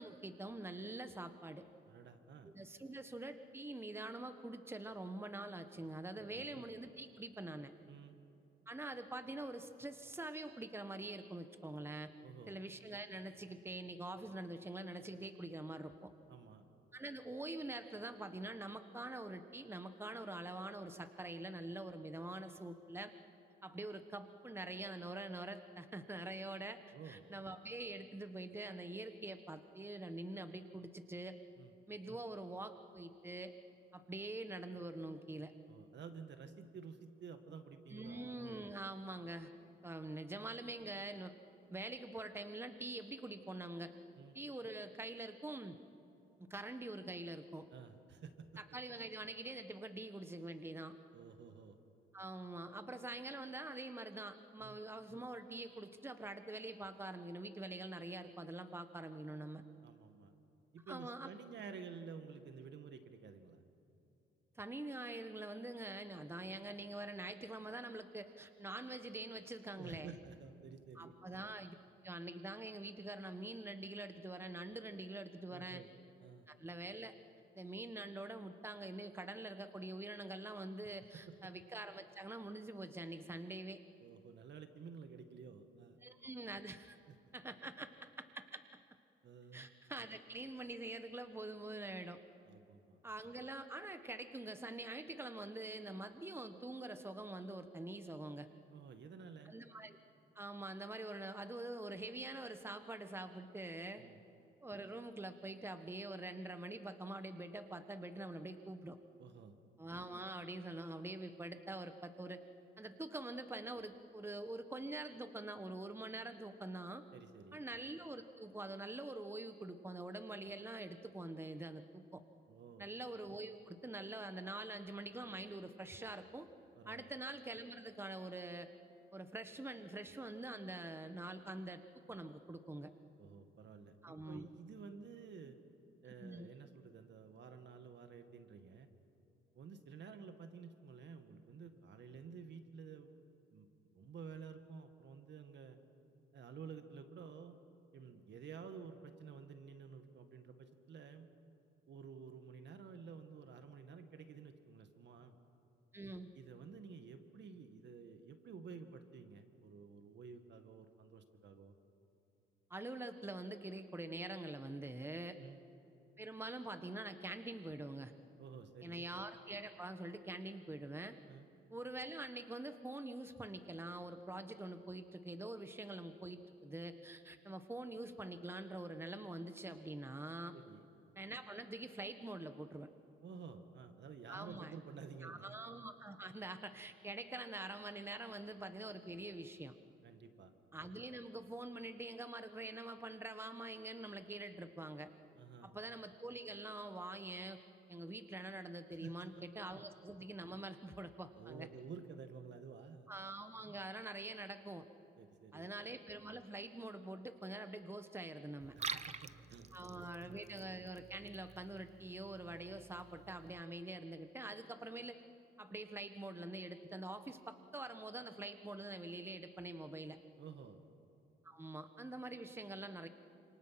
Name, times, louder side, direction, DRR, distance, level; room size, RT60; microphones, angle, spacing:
voice 1, 0.0-1.7 2.4-7.7 8.7-12.1 12.5-16.1 16.9-23.1 23.6-26.8 27.0-31.4 31.9-33.5 33.9-35.5 37.9-39.5 39.8-41.3 41.7-43.9 44.3-45.8 46.4-47.7 48.6-50.9 52.1-59.6 60.9-61.3 64.5-70.1 70.9-71.7 72.0-75.8 76.5-77.1 77.5-83.8 86.0-87.0 87.3-88.8 89.5-92.2 93.0-98.5 99.4-100.0 100.3-104.0 104.6-109.0 109.8-112.4 112.8-117.0 117.5-122.2 122.8-126.5 126.9-128.7 129.1-131.8 132.1-132.9 134.0-134.5 136.2-136.5 155.9-156.3 162.7-165.4 166.2-168.1 168.8-171.2 171.7-180.6 181.2-182.9 184.3-184.7 185.2-189.7 190.7-195.1 195.6-197.6 197.9-201.7 203.1-204.9 205.5-208.7 209.7-215.2 215.6-220.2 221.4-223.1, right 2 dB, 10° right, 9 dB, 1.3 m, -46 dB
voice 2, 1.9-2.5 6.2-6.7 7.9-8.1 12.2-12.6 16.3-16.6 26.9-27.3 31.6-31.7 35.7-38.2 44.2-44.4 47.7-48.6 51.1-51.8 54.6-54.8 59.8-60.3 60.7-63.6 69.8-71.1 75.5-75.9 76.2-76.5 81.1-81.3 84.0-86.0 87.1-87.2 89.2-89.7 92.5-93.0 98.7-99.5 104.0-104.2 109.2-109.6 117.1-117.6 122.5-122.9 126.8-127.1 133.2-135.6 136.0-138.9 139.6-143.2 143.5-143.7 143.9-145.8 146.3-147.6 147.9-151.3 151.9-155.4 156.4-161.8 165.3-165.6 168.4-169.0 171.3-171.5 180.5-180.9 183.2-185.6 190.0-190.5 195.4-195.7 199.0-199.4 199.7-199.8 201.4-203.1 205.2-205.7 208.7-210.3 220.4-220.8, right 6 dB, 60° right, 8 dB, 2.0 m, -52 dB
Piano, 38.0-43.2 44.0-44.1, right 1 dB, 80° right, 7.4 m, -69 dB
Liquid, 208.6-213.6, right 5 dB, 35° right, 0.9 m, -48 dB
28.5 x 27.0 x 5.9 m, 2.8 s
cardioid pair, 90°, 20 cm